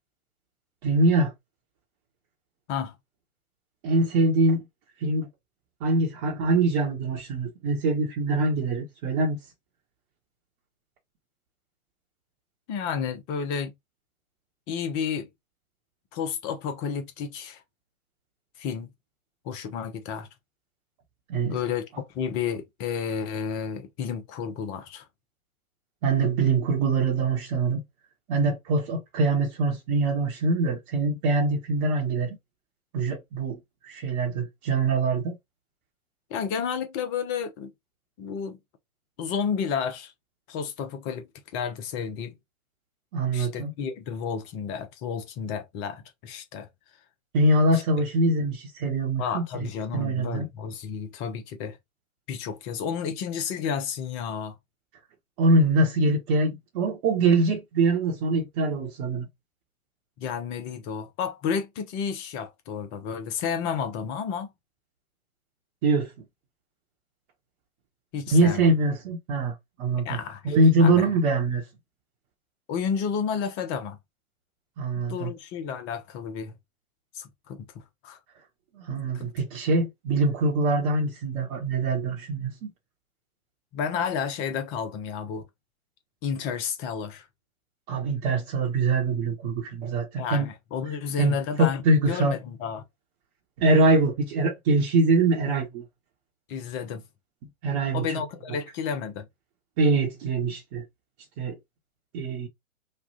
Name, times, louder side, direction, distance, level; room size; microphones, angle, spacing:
voice 1, 0.8-1.3 3.8-4.6 5.0-5.3 5.8-9.4 21.3-21.6 26.0-27.8 28.3-32.4 32.9-33.6 33.9-35.4 43.1-43.7 47.3-49.7 49.9-50.5 55.4-59.3 65.8-66.1 68.3-70.2 70.4-71.6 74.8-75.3 78.8-82.7 87.9-90.5 91.2-92.3 93.6-95.8 97.6-98.1 99.8-100.8 101.4-101.6 102.1-102.5, right 2 dB, 40° right, 1.2 m, -23 dB
voice 2, 12.7-13.7 14.7-15.3 16.1-17.6 18.6-18.9 19.4-20.3 21.5-25.0 36.3-37.7 38.2-38.6 39.2-40.1 40.5-42.3 43.3-46.7 47.7-47.8 49.2-51.8 52.3-54.5 60.2-64.5 68.1-68.7 70.0-71.1 72.7-74.0 75.0-76.6 77.1-78.2 79.1-79.3 83.7-85.5 86.2-87.3 90.2-92.8 96.5-97.0 97.9-99.3, left 7 dB, 30° left, 0.9 m, -31 dB
3.3 x 2.3 x 3.9 m
hypercardioid pair, 120°, 42 cm